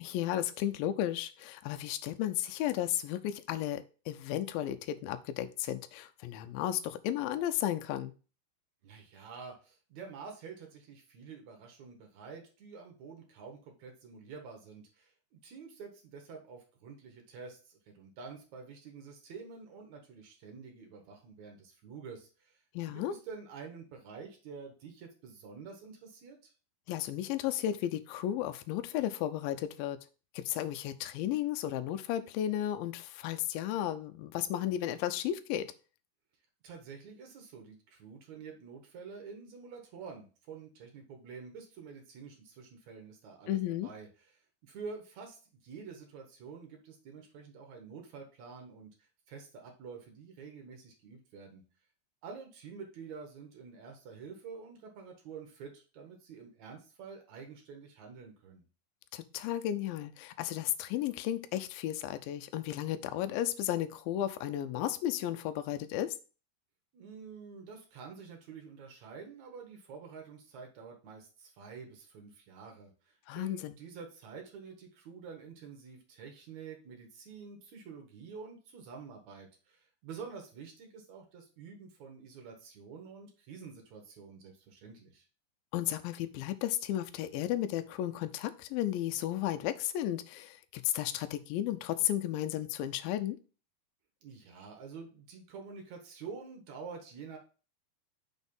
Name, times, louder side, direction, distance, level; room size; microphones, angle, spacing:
voice 1, 0.0-8.1 22.7-23.2 26.9-30.0 30.3-35.7 43.5-43.9 59.1-66.2 73.3-73.7 85.7-93.4, left 12 dB, 80° left, 2.1 m, -34 dB
voice 2, 8.8-26.5 36.6-44.3 44.6-51.6 52.2-58.7 66.9-85.3 94.2-97.4, right 5 dB, 65° right, 1.9 m, -48 dB
5.8 x 4.2 x 5.3 m
omnidirectional pair, 4.7 m